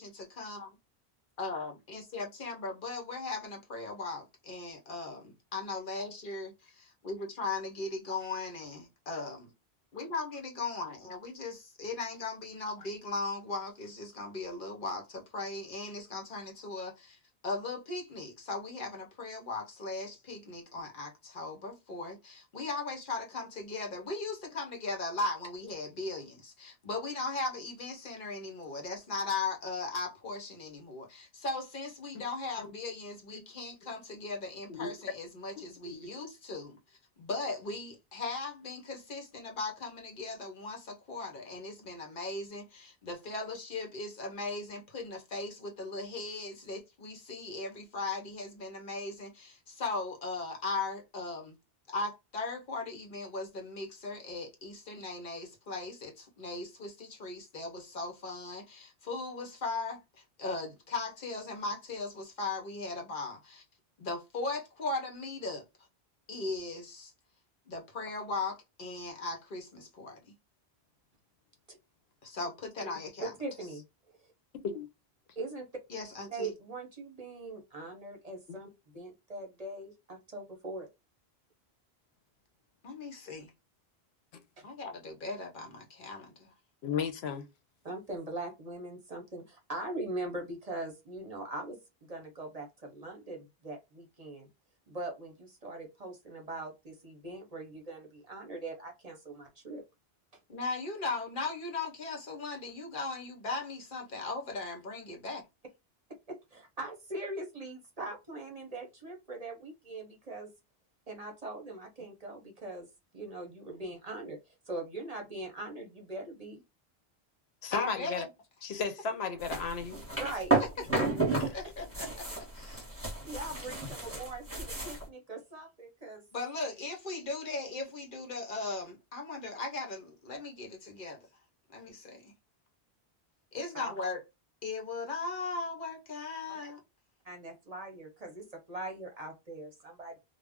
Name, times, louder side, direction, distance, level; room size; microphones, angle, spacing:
voice 1, 0.0-0.7 1.4-9.4 9.9-17.2 17.4-36.8 37.2-51.5 51.9-63.6 64.0-65.6 66.3-67.1 67.7-70.2 72.2-73.3 75.9-76.5 82.8-83.5 84.6-86.5 100.5-105.4 117.7-118.2 120.6-121.0 121.3-122.3 122.5-122.8 126.3-131.2 131.7-132.3 133.5-134.2 134.6-136.8, left 3 dB, 55° left, 0.9 m, -38 dB
voice 2, 73.2-74.2 75.4-75.7 76.3-80.9 84.6-84.7 87.8-94.5 94.9-99.8 106.3-110.5 111.1-112.9 113.1-114.4 114.7-116.6 120.2-120.5 123.2-126.2 133.7-134.0 136.5-136.6 137.2-140.2, right 2 dB, 45° right, 0.7 m, -41 dB
voice 3, 86.8-87.5 117.6-118.3 118.6-120.0 121.4-121.9, left 5 dB, 80° left, 0.9 m, -34 dB
sound 1, 119.4-121.5 121.8-125.0, right 3 dB, 15° right, 1.0 m, -32 dB
2.4 x 2.0 x 3.3 m
omnidirectional pair, 1.1 m